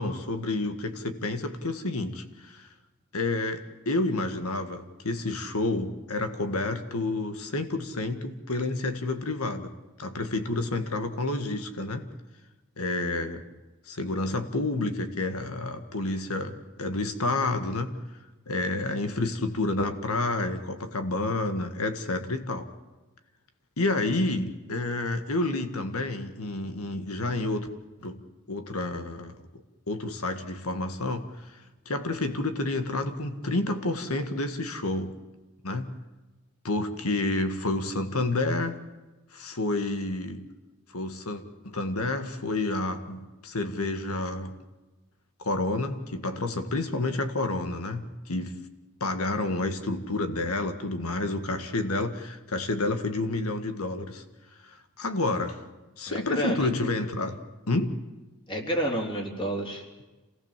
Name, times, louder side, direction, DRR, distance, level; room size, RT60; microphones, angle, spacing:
voice 1, 0.0-2.7 3.1-9.7 10.0-12.1 12.8-13.4 13.9-18.0 18.5-22.7 23.8-27.7 28.0-28.2 28.5-29.3 29.9-31.3 31.9-35.2 35.6-35.9 36.6-38.8 39.3-40.4 40.9-44.5 45.4-48.6 49.0-54.2 54.6-55.6 56.0-57.4 57.7-58.0, left 2 dB, 85° left, 8 dB, 1.9 m, -29 dB
voice 2, 56.1-56.7 58.5-59.9, right 1 dB, 25° left, 1 dB, 3.7 m, -29 dB
27.5 x 18.0 x 7.5 m, 1.2 s
head